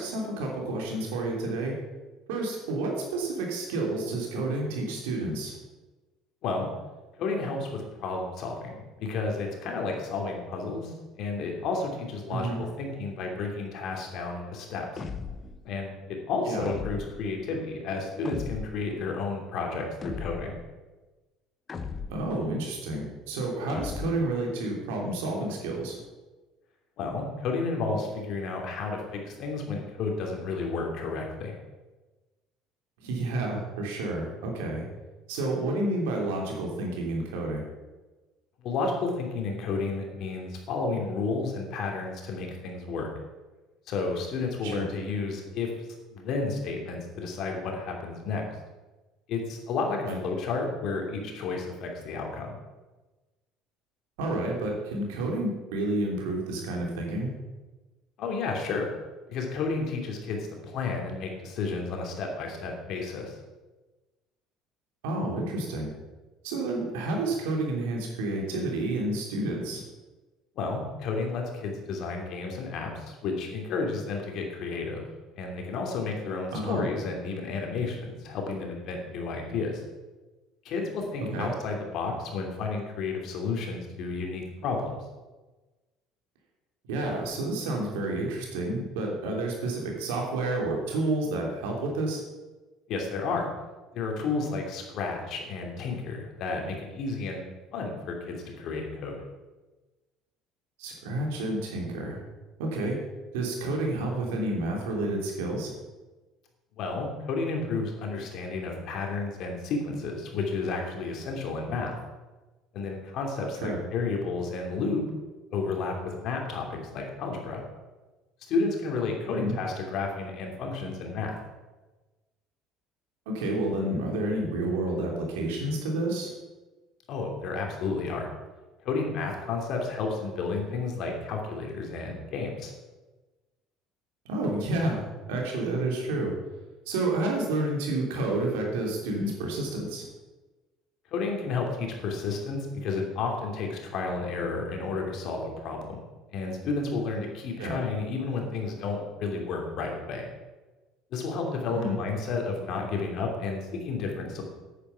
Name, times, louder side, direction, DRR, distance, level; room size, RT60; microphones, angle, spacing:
voice 1, 0.0-1.7 2.3-5.6 12.3-12.6 16.5-16.6 22.1-26.0 33.0-34.8 35.3-37.6 44.6-44.9 50.0-50.2 54.2-57.3 65.0-65.9 66.4-69.8 76.5-76.8 81.3-81.5 86.9-92.2 100.8-102.2 102.6-103.0 103.3-105.7 113.6-113.8 119.4-119.5 123.3-126.3 134.2-136.3 136.9-140.1 147.6-147.8 151.7-152.0, right 2 dB, 85° right, 0 dB, 3.1 m, -30 dB
voice 2, 7.2-15.0 15.6-20.6 27.0-31.6 38.6-43.1 43.9-45.7 46.1-48.4 49.3-52.6 58.2-58.9 59.3-63.4 70.5-75.0 75.4-79.8 80.6-85.0 92.9-93.5 93.9-99.2 106.8-112.0 112.7-115.0 115.5-117.6 118.5-121.4 127.1-128.3 128.8-132.7 141.1-146.0 146.3-150.3 151.1-154.4, left 4 dB, 60° left, 2 dB, 2.9 m, -32 dB
sound 1, 15.0-15.6 16.7-17.3 18.2-18.9 20.0-20.6 21.7-22.4 23.7-24.3, left 5 dB, 35° left, 0.9 m, -37 dB
9.9 x 9.1 x 5.9 m, 1.2 s
hypercardioid pair, 75°, 0 cm